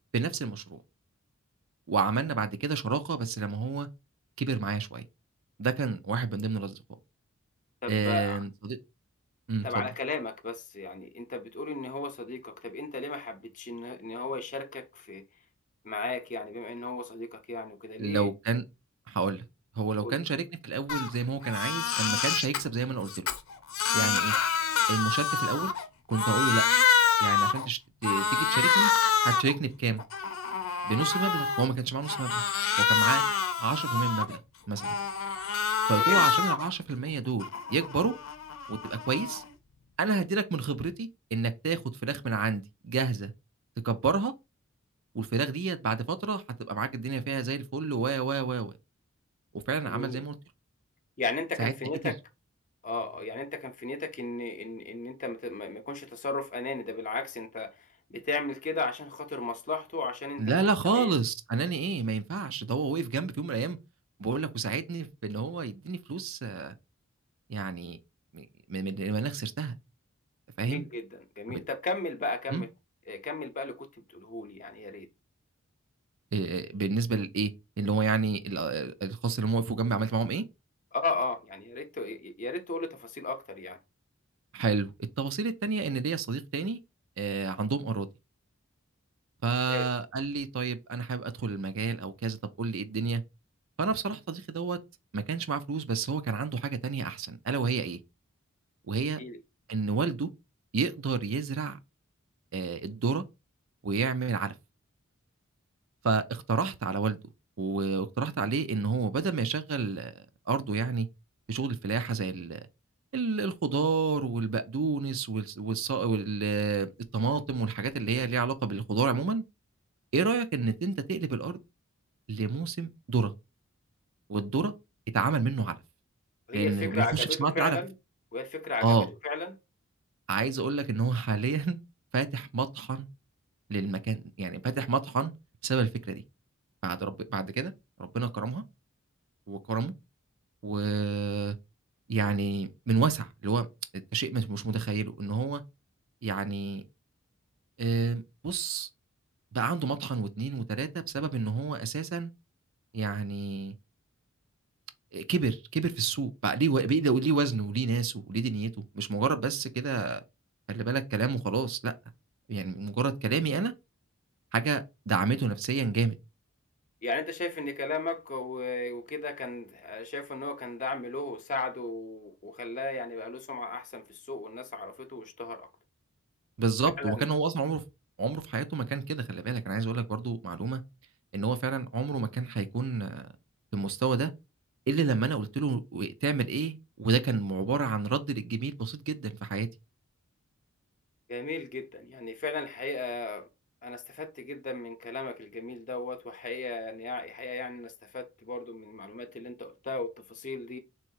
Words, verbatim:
بنفس المشروع، وعملنا بعد كده شراكة بس لمّا هو كبر معايا شوية، ده كان واحد من ضمن الأصدقاء. طب آمم صديق إمم، طب على اتفضل. كلامك بس يعني أنت بتقول إن هو صديقك، طب أنت ليه ما حبيتش إن إن هو يشاركك في معاك يعني بما إن هو صديقك يعني وكده لو ليه؟ كان هاقول لك، هو لو قُل كان لي. شاركني في الأول زي ما هو كان عايز، كان ما كانش هيكسب زي ما أنا قُلت له. يعني إيه؟ المشاركة في الأول كنت هاقول له لأ، يعني عشان تش ت تيجي تشاركني، هتشاركني بكام؟ بنُص المبلغ، هو ما كانش معاه نُص مبلغ، هو كان معاه عشرة في المية من المبلغ مثلًا. فقُلت له: حلو. "عشان العشرة في المية دول يكبروا وتبقى كويس، أنا هادّي لك من خبرتي إنك تاخد فراخ من عندي جاهزة تكبّرها، والفراخ ديّة بعد فترة هتبقى معاك الدنيا فيها زي الفل." و، و، و، و. وفعلًا عمل زي ما إمم. قُلت له. يعني أنت كان في ساعتها قدر. نيّتك آه، آه، يعني أنت كان في نيّتك إن إن إن أنت ما ت ما ما يكونش تصرُّف أناني، ده بالعكس أنت بتعمل كده عشان خاطر مصلحته، عشان أنت لا، لا كنت عايز خالص، أناني إيه، ما ينفعش، ده هو وقف جنبي في يوم من الأيام باقول لك وساعدني في إن هو يدّيني فلوس يعني م من من اللي أنا خسرتها، أنت جميل فاهم؟ جدًا، جميل. طب كمّل بقى، إمم. كمّل، آآ كمّل بقى اللي كنت بتقوله لي يعني يا ريت. آآ بالنسبة لإيه؟ اللي هو يعني ال الأشخاص اللي هُم وقفوا جنبي عملت معاهم إيه؟ آه، آه، يعني يا ريت ت ي يا ريت تقول لي تفاصيل أكتر يعني. حلو، التفاصيل التانية إن ليّا صديق تاني آآ عندهم أراضي، حلو. فقال لي: "طيب أنا حابب أدخل المجال أو كذا، طب قُل لي إيه الدنيا؟" فأنا بصراحة صديقي دوّة ما كانش معاه فلوس، بس هو كان عنده حاجة تانية أحسن، ألا وهي إيه؟ احكِ وهي لي. إن والده يقدر يزرع آآ الذرة ويعمل علف. فاقترحت على والده، واقترحت عليه إن هو بدل ما يشغّل أرضه يعني في شغل الفلاحة زي ال ال الخضار والبقدونس والص والص وال الطماطم والحاجات اللي هي ليها علاقة بالخضار عمومًا، إيه رأيك إنك أنت تقلب الأرض لموسم ذرة، والذرة يتعمل منه علف، وهي لإن الفكرة بيخش في عجبته صناعة العلف. فعلًا؟ وهي الفكرة عجبته آه، فعلًا؟ عايز أقول لك إن هو حاليًا فاتح مطحن للمكان، يعني فاتح مطحن بسبب الفكرة دي. بعد رب بعد كده ربنا كرمها وكرمه، ويعني من وَسَع، اللي هو أنت شيء مش مش متخيّله، إن هو يعني آآ بُص، بقى عنده مطحن و2 وتلاتة بسبب إن هو أساسًا يعني آآ كِبِر، كِبِر في السوق، بقى ليه و بقي ليه وزنه وليه ناسه وليه دنيته، مش مجرّد بس كده خلّي بالك كلام وخلاص، لأ، يعني مجرّد كلامي أنا حاجة دعمته نفسيًا جامد. يعني أنت شايف إن كلامك و وكده كان شايفه إن هو كان دعم له وساعده وخلّاه يعني بقى له سُمعة أحسن في السوق والناس عرفته واشتهر أكتر. بالضبط، وكان فعلًا. هو أصلًا عمره ف عمره في حياته ما كان كده خلّي بالك، أنا عايز أقول لك برضه معلومة، إن هو فعلًا عمره ما كان هيكون في المستوى ده إلا لمّا أنا قُلت له و تعمل إيه، وده كان عبارة عن رَد للجميل بسيط جدًا في حياتي. جميل جدًا، يعني فعلًا الحقيقة أنا استفدت جدًا من كلامك الجميل دوّة، وحقيقة يعني يع الحقيقة يعني أنا استفدت برضه من المعلومات اللي أنت قُلتها والتفاصيل دي.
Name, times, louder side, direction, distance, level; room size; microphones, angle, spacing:
voice 1, 0.1-0.8 1.9-3.9 4.4-5.0 5.6-6.8 7.9-8.8 9.5-9.9 18.0-18.6 19.1-19.5 19.8-23.2 23.9-24.3 24.9-25.7 26.1-26.6 27.2-28.9 29.2-30.0 30.8-32.4 32.9-33.2 33.6-34.4 34.7-35.0 35.9-38.1 38.7-39.4 40.0-43.3 43.8-44.3 45.1-48.7 49.7-50.4 51.6-51.7 52.0-52.1 60.4-63.8 64.2-66.7 67.5-68.0 68.3-69.8 70.6-70.8 71.5-71.6 72.5-72.6 76.3-77.5 77.8-80.4 84.5-86.8 87.2-88.1 89.4-93.2 93.8-94.8 95.1-98.0 98.9-99.2 99.7-100.3 100.7-101.8 102.5-103.2 103.8-104.5 106.0-107.2 107.6-110.1 110.5-111.1 111.5-112.6 113.1-119.4 120.1-121.6 122.3-123.3 124.3-124.7 125.1-125.8 126.5-127.8 128.8-129.1 130.3-131.8 132.1-133.1 133.7-135.3 135.6-136.2 136.8-137.7 138.0-138.6 139.5-139.9 140.6-141.6 142.1-143.7 144.1-145.6 146.2-146.8 147.8-148.9 149.5-152.3 152.9-153.7 155.1-160.2 160.7-161.9 162.5-163.7 164.5-166.2 176.6-177.8 178.2-180.8 181.3-183.3 183.7-184.3 184.9-189.7, right 5 dB, 75° right, 0.5 m, -29 dB
voice 2, 7.8-8.4 9.6-15.2 15.8-18.3 20.0-20.2 36.0-36.3 49.8-50.2 51.2-52.2 52.8-60.5 60.8-61.1 70.7-72.7 73.1-75.1 80.9-83.8 89.7-89.9 99.2-99.4 126.5-127.9 128.3-129.6 167.0-175.7 177.0-177.3 191.3-193.5 193.8-200.8, left 3 dB, 40° left, 0.6 m, -35 dB
Crying sobbing, 20.9-21.1 21.4-22.6 23.1-25.9 26.1-27.7 28.0-29.6 30.0-31.6 32.0-34.4 34.8-36.7 37.1-39.5, left 7 dB, 80° left, 0.6 m, -27 dB
3.5 x 3.1 x 4.5 m
head